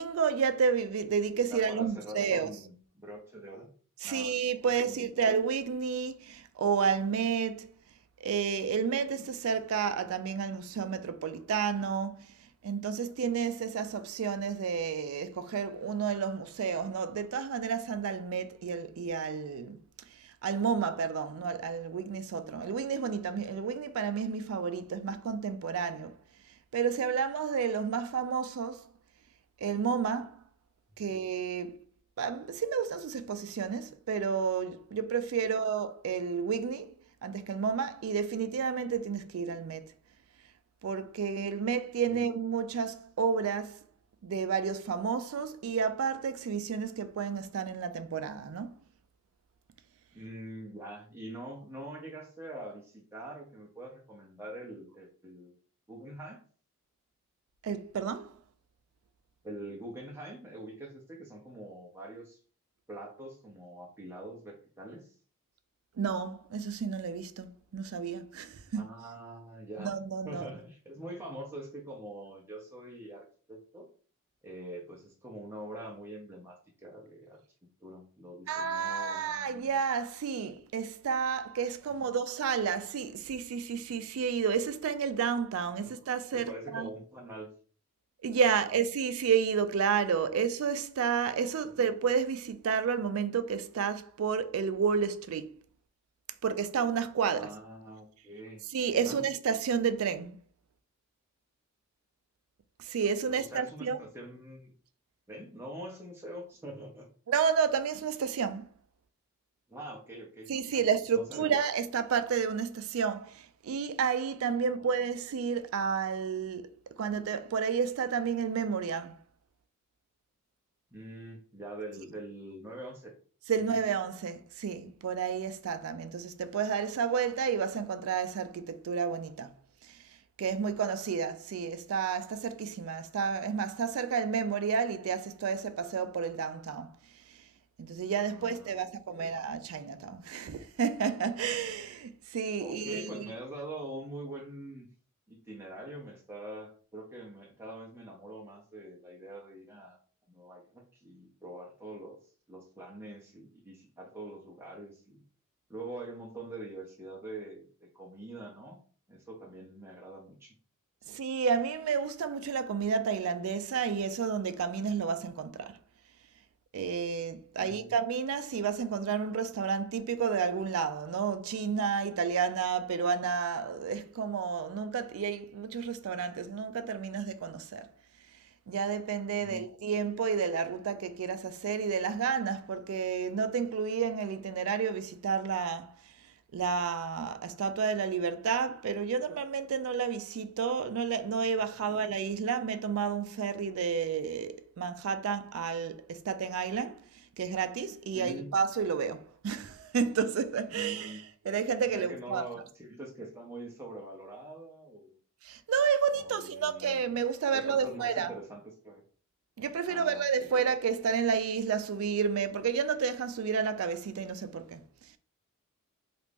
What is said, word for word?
domingo ya te vi- vi- dediques a ir a los Para cerrarlo con museos. broche de oro. Ah, Sí, puedes irte al Whitney o al Met. Eh, el Met está cerca a- también al Museo Metropolitano. Entonces tienes esas opciones de escoger uno de los museos, ¿no? De todas maneras anda al Met y al, y al, al MoMA, perdón, no al, al Whitney es otro. El Whitney es bonito. a mí- El Whitney para mí es mi favorito, es más contemporáneo. Pero si hablamos de los más famosos, el MoMA, que ah, sí me gustan sus exposiciones, pero yo prefiero el Whitney antes que el MoMA y definitivamente tienes que ir al Met, porque el Met tiene sí. muchas obras de varios famosos y aparte exhibiciones que pueden estar en la temporada, ¿no? Mm, ya, ¿y no, no llegaste a visitar o que me puedas recomendar el, el Guggenheim? El, ¿perdón? El Guggenheim, ¿eh? ¿Ubicas este que son como varios platos como apilados verticales? No, eso sí no lo he visto, no sabía. Ah, No, ya. no, no. Es muy famoso, es que como yo soy arquitecto, eh, pues es como una obra muy emblemática de arquitectura. Lo diseñó Ah, un... ya, sí, está, que es como dos salas, sí, sí, sí, sí, sí, sí he ido. Ese está en el downtown, ese está Me cerca. parece como un fanal. Ya, eh, Ajá. sí, sí he ido, claro. Eso está, eso te puedes visitarlo al momento que estás por el Wall Street, porque está a unas cuadras. Ah, ok. Sí, es una Ajá. estación de tren. Sí, es una O sea, es una estación. estación... ¿Ven? No, es un museo. No, no, también es una estación. Ah, ok, ok. Sí, sí, la No estructura sabía. está parte de una estación. Y ahí también puedes ir al, cuando te, por ahí está también el Memorial, Mm, ya del, sí, del nueve once. es el nueve once, sí, por ahí está también. Entonces te puedes dar esa vuelta y vas a encontrar esa arquitectura bonita, que es muy conocida, sí, está, está cerquísima, está, es más, está cerca del Memorial y te haces todo ese paseo por el downtown. Entonces ya después te Ah, vas a ok. comer a Chinatown. Ok, pues me Sí, has dado un muy buen itinerario. Me está, creo que me- cada vez me enamoro más de la idea de ir a, a Nueva York y probar todos los, los planes y, y visitar todos los lugares. Y luego hay un montón de diversidad de, de comida, ¿no? Eso también me agrada mucho. sí, a mí me gusta mucho la comida tailandesa y eso donde camines lo vas a encontrar. Eh, ahí Mm, caminas y vas a encontrar un restaurante típico de algún lado, ¿no? China, italiana, peruana, es como nunca, y hay muchos restaurantes, nunca terminas de conocer. Ya depende mm, del tiempo y de la ruta que quieras hacer y de las ganas, porque no te incluía en el itinerario visitar la, la Estatua de la Libertad, pero yo normalmente no la visito, no, la- no he bajado a la isla, me he tomado un ferry de Manhattan al Staten Island, que es gratis, y ahí mm, paso y lo veo. Entonces, mm. pero hay gente O que le sea que gusta bajar. no sientes que está muy sobrevalorada o, Bonito, sino o que me gusta hay verlo de cosas más fuera. interesantes que ver. Yo prefiero Ah, verla ok. de fuera que estar en la isla, subirme, porque ya no te dejan subir a la cabecita y no sé por qué.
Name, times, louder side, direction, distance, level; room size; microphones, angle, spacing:
voice 1, 0.0-2.5 4.0-7.7 8.2-12.3 12.6-19.8 20.2-26.2 26.7-28.8 29.6-30.4 31.0-31.7 32.2-36.9 37.2-39.9 40.8-43.8 44.2-48.7 57.6-58.3 66.0-68.9 69.8-70.4 78.5-86.9 88.2-95.5 96.4-97.5 98.7-100.4 102.8-104.0 107.3-108.7 110.5-116.7 117.0-119.2 123.5-129.5 129.9-130.0 130.4-136.9 137.8-143.3 161.1-165.7 166.7-177.9 178.7-185.9 186.5-197.0 197.4-202.5 205.4-208.3 209.6-214.8, right 6 dB, 75° right, 0.4 m, -31 dB
voice 2, 1.5-3.7 4.0-4.3 4.6-5.2 31.0-31.1 35.4-35.6 42.1-42.2 50.1-55.6 55.9-56.4 59.4-62.4 62.9-65.1 68.7-69.9 70.2-73.9 74.4-77.4 77.8-79.5 82.0-82.1 85.8-85.9 86.3-87.5 88.7-88.8 91.8-91.9 97.3-98.6 99.0-99.2 103.2-104.7 105.3-107.1 109.7-110.8 111.1-111.5 114.7-114.9 120.9-123.1 123.7-123.8 138.2-139.3 142.6-144.9 145.3-150.0 150.3-152.2 152.5-155.2 155.7-158.8 159.1-160.5 167.6-167.9 179.4-179.6 191.9-192.0 198.1-198.5 200.7-201.2 201.9-205.2 206.2-207.0 207.5-209.0 209.9-210.5, right 1 dB, 10° right, 0.6 m, -44 dB
3.0 x 2.4 x 3.4 m
head